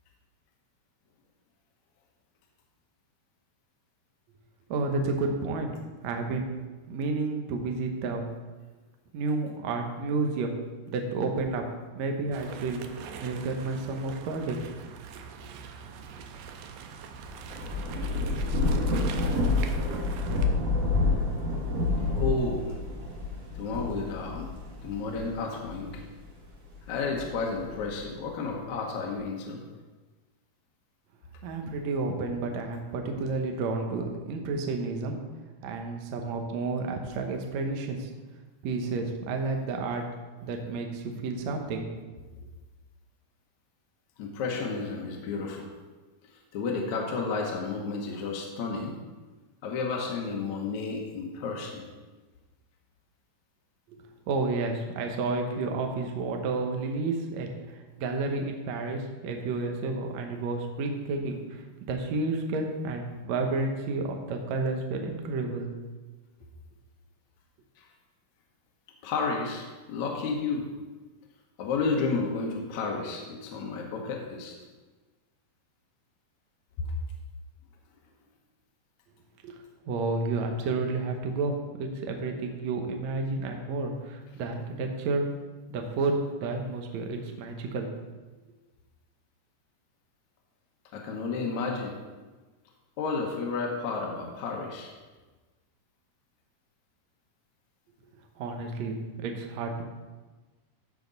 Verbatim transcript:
Oh, that's a good point. I have been meaning to visit the new art museum that opened up. Maybe I should make that my summer project. Oh, the one with um, the modern art wing. I heard it's quite impressive. What kind of art are you into? I am pretty open, but I am particularly drawn to Impressionism and some of more abstract explanations pieces. I like the art that makes you feel something. Impressionism is beautiful. The way they capture light and movement is just stunning. Have you ever seen a Monet in person? Oh yes, I saw a few of his water lilies at gallery in Paris a few years ago, and it was breathtaking. The sheer scale and vibrancy of the colors were incredible. Paris, lucky you. I've always dreamed of going to Paris. It's on my bucket list. Oh, you absolutely have to go. It's everything you imagine and more. The architecture, the food, the atmosphere, it's magical. I can only imagine. What was your favorite part about Paris? Honestly, it's hard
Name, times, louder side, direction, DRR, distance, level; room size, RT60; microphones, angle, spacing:
voice 1, 4.7-5.8 6.0-6.6 6.9-8.2 9.1-10.6 10.9-11.6 11.9-12.8 13.2-14.6 31.4-35.2 35.6-38.1 38.6-40.0 40.4-41.9 53.9-65.7 79.4-79.6 79.9-85.3 85.7-88.1 98.4-99.0 99.2-99.8, right 3 dB, 70° right, 3 dB, 1.7 m, -31 dB
sound 1, 12.3-20.5, right 6 dB, 85° right, 2.6 m, -43 dB
Thunder / Rain, 17.2-26.1 26.7-28.0, left 3 dB, 50° right, 2.4 m, -28 dB
voice 2, 21.9-22.7 23.6-24.5 24.8-26.0 26.9-29.6 44.2-45.7 46.5-48.9 49.6-51.9 67.8-67.9 69.0-70.7 71.6-74.5 90.9-92.0 93.0-94.9, left 4 dB, 65° left, -1 dB, 2.0 m, -31 dB
15.5 x 5.1 x 4.0 m, 1.3 s
omnidirectional pair, 4.4 m